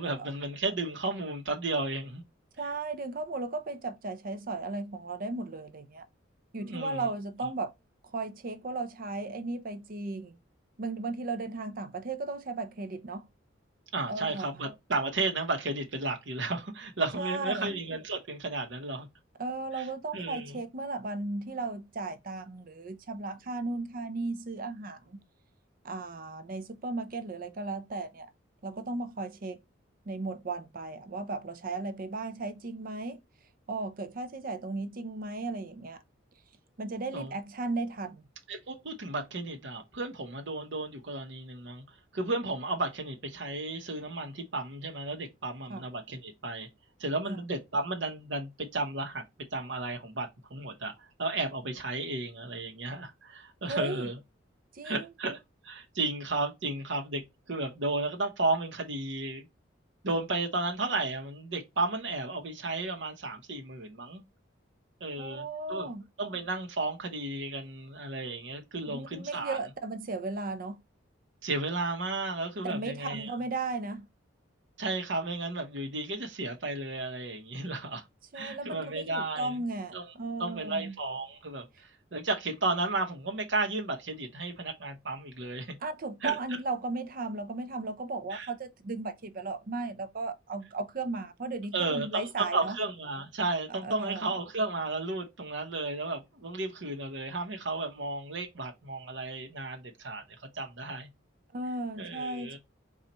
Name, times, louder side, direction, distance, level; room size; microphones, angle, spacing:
voice 1, 0.0-2.2 6.6-7.1 13.9-19.1 19.7-19.9 20.1-20.6 37.1-37.3 38.5-41.8 42.1-46.7 47.0-49.2 49.5-54.1 54.8-55.4 55.6-57.2 57.5-59.5 60.0-64.2 65.0-65.4 65.7-65.9 66.2-69.6 71.4-73.3 74.8-78.0 78.3-79.6 79.9-80.1 80.4-85.7 86.2-86.4 88.3-88.5 91.7-100.2 100.5-101.1 102.0-102.6, right 2 dB, 65° right, 0.9 m, -33 dB
voice 2, 2.6-6.0 6.5-7.7 8.1-10.4 10.8-13.3 14.1-14.6 17.2-17.7 19.4-25.2 25.8-28.3 28.6-29.6 30.1-33.2 33.7-36.0 36.8-38.2 45.7-45.8 47.2-47.4 53.7-54.1 54.7-55.1 65.2-66.0 68.9-70.8 72.6-74.1 78.3-81.0 85.8-92.8 93.8-94.3 101.5-102.6, right 3 dB, 45° right, 0.5 m, -35 dB
4.2 x 2.4 x 3.9 m
head